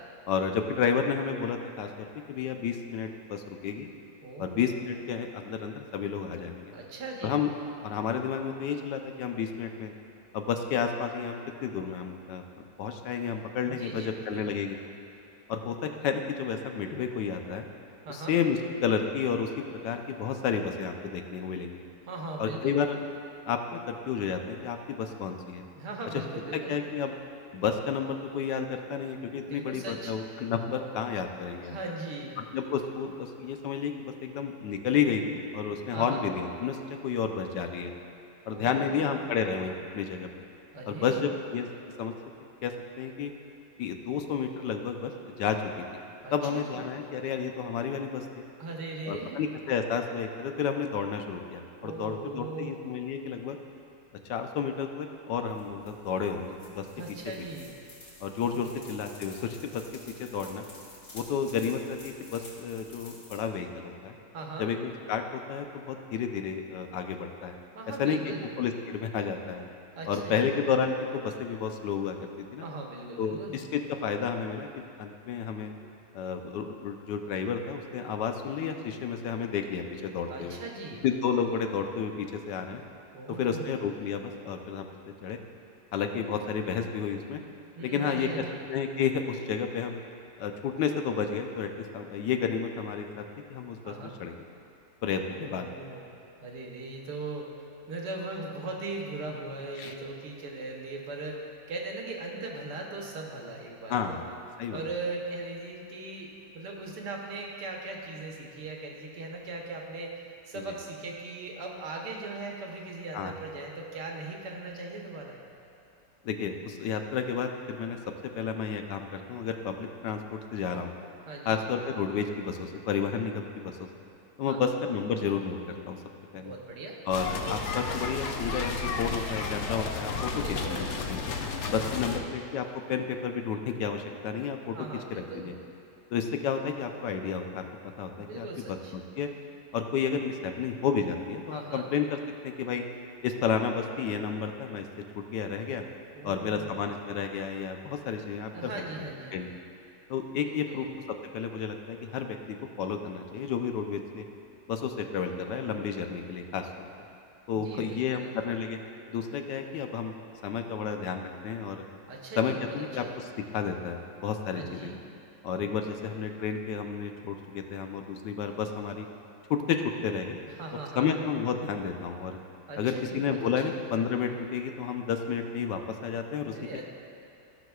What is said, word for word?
और जबकि ड्राइवर ने हमें बोला था ख़ास तौर पे कि भैया बीस मिनट बस रुकेगी और बीस मिनट के अंदर-अंदर सभी लोग आ जाएँगे। और जी। हम और हमारे दिमाग में तो यही चल रहा था कि हम बीस मिनट में अब बस के आस-पास ही हम कितनी दूर में हम अ, पहुँच जाएँगे, हम पकड़ लेंगे जी, बस जब जी। चलने लगेगी तो। और होता क्या है ना कि जब ऐसा मिडवे कोई आता है, तो हाँ, हाँ। सेम उसी कलर की और उसी प्रकार की बहुत सारी बसें आपको देखने को मिलेंगी। हाँ, हाँ, और कई बिल्कुल। बार आप ना कन्फ्यूज़ हो जाते हैं कि आपकी बस कौन-सी है। हाँ, हाँ, अच्छा बिल्कुल, होता क्या बिल्कुल। है कि अब बस का नंबर तो कोई याद रखता नहीं है क्योंकि इतनी बिल्कुल बड़ी बस है, सच। उसका नंबर कहाँ याद करेंगे आप। हाँ जी। और जब बस वो बस ये समझ लीजिए कि बस एकदम निकल ही गई थी और उसने हाँ, हॉर्न हाँ। भी दिया। हमने सोचा कोई और बस जा रही है और ध्यान नहीं दिया, हम खड़े रहे वहीं अपनी जगह पे। और बस अरे! जब ये समझ सक कह सकते हैं कि कि दो सौ मीटर लगभग बस जा चुकी थी। तब हमें ध्यान अच्छा। आया कि अरे यार! ये तो हमारी वाली बस थी। अरे और पता रे! नहीं कैसे एहसास हुआ एक तरह फिर हमने दौड़ना शुरू किया और दौड़ते-दौड़ते ये ओह! समझ लीजिए कि लगभग अ, चार सौ मीटर तक और हम मतलब दौड़े होंगे बस के अच्छा जी। पीछे-पीछे और ज़ोर-ज़ोर से चिल्लाते हुए। सोचिए बस के पीछे दौड़ना, वो तो गनीमत रहती है कि बस अ, जो बड़ा व्हीकल होता है, हाँ, जब हाँ। एकदम स्टार्ट होता है तो बहुत धीरे-धीरे अ, आगे बढ़ता है। हाँ, हाँ, ऐसा नहीं कि बिल्कुल। एकदम फुल स्पीड में आ जाता है। और अच्छा पहले के जी। दौरान की तो बसें भी बहुत स्लो हुआ करती थी ना, हाँ, हाँ, बिल्कुल, तो बिल्कुल। इस चीज़ का फ़ायदा हमें मिला कि अंत में हमें अ, रो रो जो ड्राइवर था उसने आवाज़ सुन ली या शीशे में से हमें देख लिया पीछे दौड़ते हुए। अच्छा जी। फिर दो लोग बड़े दौड़ते हुए पीछे से आ रहे हैं, तो फिर उसने ओह! रोक लिया बस और फिर हम उसपे चढ़े। हालाँकि बहुत सारी बहस भी हुई उसमें, हुँ, लेकिन हाँ, ये कह सकते हैं कि उस जगह पे हम अ, छूटने से तो बच गए, तो एटलीस्ट हम ये गनीमत हमारे साथ थी कि हम उस हाँ, बस में हाँ। चढ़ गए, प्रयत्न के बाद। ओह! अरे रे! ये तो मतलब बहुत ही बुरा हुआ है ये तो कि चलिए लिए पर कहते हैं ना कि अंत भला तो सब भला एक बार हाँ, को। सही और बात है। कह लीजिए कि मतलब उस दिन आपने क्या-क्या चीज़ें सीखी या कह लीजिए कि है ना क्या-क्या आपने सबक जी। सीखे कि अब आगे जो है कभी किसी यात्रा हाँ, पर जाएँ तो क्या नहीं करना चाहिए दोबारा? देखिए उस यात्रा के बाद फिर मैंने सबसे पहला मैं ये काम करता हूँ अगर पब्लिक ट्रांसपोर्ट से जा रहा हूँ, हाँ जी। ख़ासतौर पे रोडवेज की बसों से, परिवहन निगम की बसों से, तो मैं हाँ, बस हाँ। का नंबर ज़रूर नोट करता हूँ सबसे पहले। बहुत बढ़िया। और आप सबसे बढ़िया सुविधा है कि फ़ोन होता है, कैमरा होता है, आप फ़ोटो खींच के रख सकते हैं। बस के नंबर प्लेट की आपको पेन पेपर भी ढूँढने की आवश्यकता नहीं है, आप फ़ोटो हाँ, खींच हाँ, के रख बिल्कुल। दीजिए। तो इससे क्या होता है कि आपको आइडिया होता है, आपको पता होता है कि बिल्कुल आपकी बस सच। कौन-सी है और कोई अगर मिसहैपनिंग हो भी जाती है, तो हाँ, आप हाँ। कंप्लेन कर सकते हैं कि भाई इस फलाना बस की ये नंबर था, मैं इससे छूट गया, रह गया और मेरा ओह! सामान इसमें रह गया है या बहुत सारी चीज़ें आप कर हाँ जी, सकते हैं हाँ जी। कंप्लेंट। तो एक ये प्रूफ़ तो सबसे पहले मुझे लगता है कि हर व्यक्ति को फ़ॉलो करना चाहिए, जो भी रोडवेज़ से बसों से ट्रैवल कर रहा है लंबी जर्नी के लिए ख़ास तौर पे। जी, तो ये हम बिल्कुल। करने लगे। दूसरा क्या है कि अब हम समय का बड़ा ध्यान रखते हैं और अच्छा समय जी, कहते हैं बहुत ना कि अच्छा। आपको सिखा देता है बहुत सारी हाँ चीज़ें। जी। और एक बार जैसे हमने ट्रेन के हमने छोड़ चुके थे हम और दूसरी बार बस हमारी छूटते-छूटते रह गई। हाँ, तो हाँ, समय हाँ। का मैं बहुत ध्यान देता हूँ और अगर अच्छा किसी जी, ने बहुत बोला है ना अच्छा। कि पंद्रह मिनट रुकेगी तो हम दस मिनट में ही वापस आ जाते हैं और उसी अरे, के अरे!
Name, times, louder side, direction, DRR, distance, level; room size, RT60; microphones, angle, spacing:
voice 1, 0.3-3.9 4.4-6.7 7.2-7.5 7.8-9.9 10.3-14.8 15.5-17.7 18.1-21.8 22.4-23.0 23.5-25.6 26.7-27.1 27.5-31.8 32.5-36.8 37.0-37.9 38.5-40.3 40.9-41.7 42.0-42.1 42.6-42.7 43.0-43.3 43.8-45.6 45.9-46.0 46.3-48.4 49.1-53.6 54.3-56.9 58.2-59.8 60.2-60.7 61.1-64.2 64.6-67.6 68.0-69.6 70.1-72.6 73.2-75.7 76.1-80.6 81.0-82.8 83.3-84.8 85.2-85.4 85.9-87.4 87.8-88.3 88.7-90.0 90.4-93.2 93.5-93.9 94.2-94.4 95.0-95.7 99.8-99.9 103.9-104.8 110.7-110.8 113.1-113.3 116.2-118.0 118.3-120.9 121.5-123.9 124.4-126.0 126.3-126.5 127.1-131.2 131.7-134.8 135.1-135.5 136.1-137.6 138.0-139.3 139.7-142.2 142.4-142.9 143.2-144.9 145.1-145.8 146.2-148.7 149.3-149.5 150.1-150.9 151.3-154.2 154.7-156.9 157.5-158.8 159.1-160.1 160.4-161.8 162.4-163.2 163.5-164.9 165.4-169.1 169.5-170.4 170.9-172.4 172.8-176.5, left 7 dB, 90° left, 5 dB, 1.3 m, -31 dB
voice 2, 4.2-4.6 6.7-7.4 13.7-14.5 18.0-18.3 22.1-22.8 25.8-26.8 29.3-30.1 31.6-32.3 35.9-36.2 38.5-39.1 40.7-41.2 46.2-46.8 48.6-49.4 51.8-52.8 56.9-57.7 58.5-58.8 64.3-64.7 67.7-68.5 69.9-70.5 72.6-73.6 80.3-81.0 83.1-83.8 87.8-88.6 93.8-94.1 95.3-96.1 96.4-97.5 97.9-101.4 101.7-104.2 104.7-106.3 106.5-110.1 110.5-115.4 121.3-121.6 124.5-124.7 126.3-127.0 130.3-130.9 132.1-132.4 134.7-135.5 138.2-138.9 141.5-141.8 146.1-146.9 148.5-149.4 150.4-150.9 157.5-158.3 162.1-163.1 164.5-165.0 170.5-171.1 172.7-173.7 176.5-176.9, right 3 dB, 75° right, 0 dB, 1.5 m, -39 dB
sound 1, 55.4-63.4, left 2 dB, 45° left, 2.0 m, -51 dB
sound 2, 127.1-132.2, left 4 dB, 70° left, 0.7 m, -32 dB
15.5 x 6.1 x 2.3 m, 2.7 s
omnidirectional pair, 1.9 m